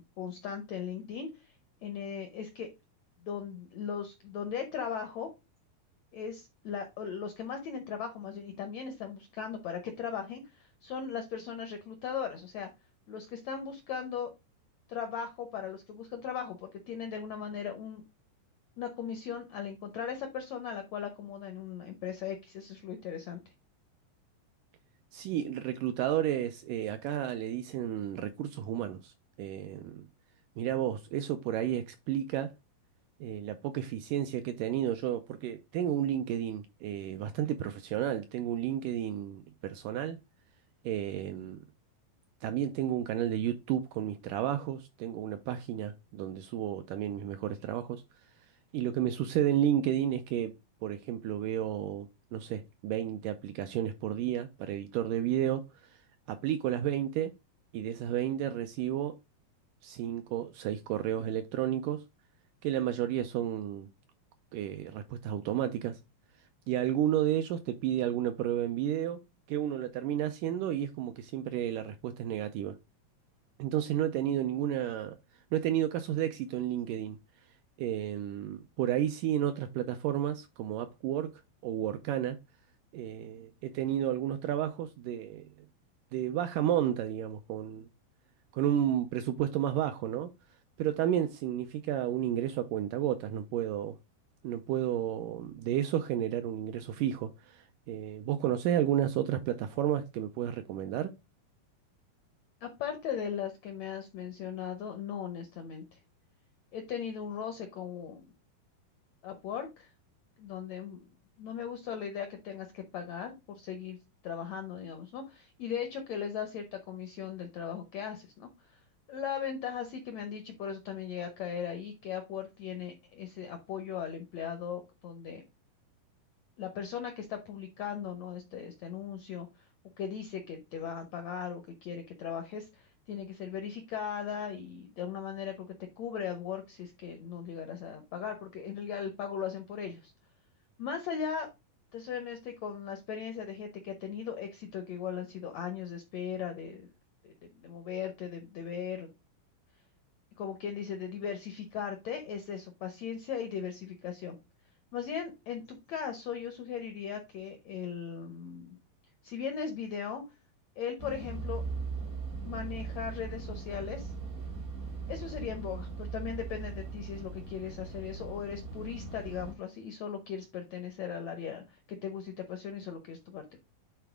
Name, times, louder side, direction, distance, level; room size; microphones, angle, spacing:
voice 1, 0.0-1.6 1.8-2.7 3.2-5.3 6.1-12.7 13.1-14.3 14.9-18.0 18.8-23.4 102.6-106.0 106.7-108.3 109.2-109.9 110.4-111.1 111.4-114.0 114.2-118.8 119.1-125.4 126.6-129.7 130.0-140.1 140.8-141.5 141.9-146.9 147.2-149.1 150.4-154.4 154.9-158.8 159.2-160.2 160.8-161.6 162.4-164.1 165.1-173.4, left 7 dB, 80° left, 1.5 m, -38 dB
voice 2, 25.1-29.1 29.4-30.1 30.6-32.5 33.2-40.2 40.9-41.6 42.4-48.0 48.7-50.5 50.8-56.0 56.3-57.3 57.7-59.2 59.8-62.0 62.6-63.9 64.5-66.0 66.7-69.2 69.5-72.8 73.6-75.2 75.5-77.2 77.8-81.3 81.6-82.4 82.9-85.5 86.1-87.9 88.5-90.3 90.8-94.0 94.4-101.1, right 11 dB, 85° right, 1.9 m, -32 dB
sound 1, 161.0-169.5, right 4 dB, 55° right, 0.8 m, -39 dB
9.2 x 3.7 x 3.4 m
omnidirectional pair, 4.2 m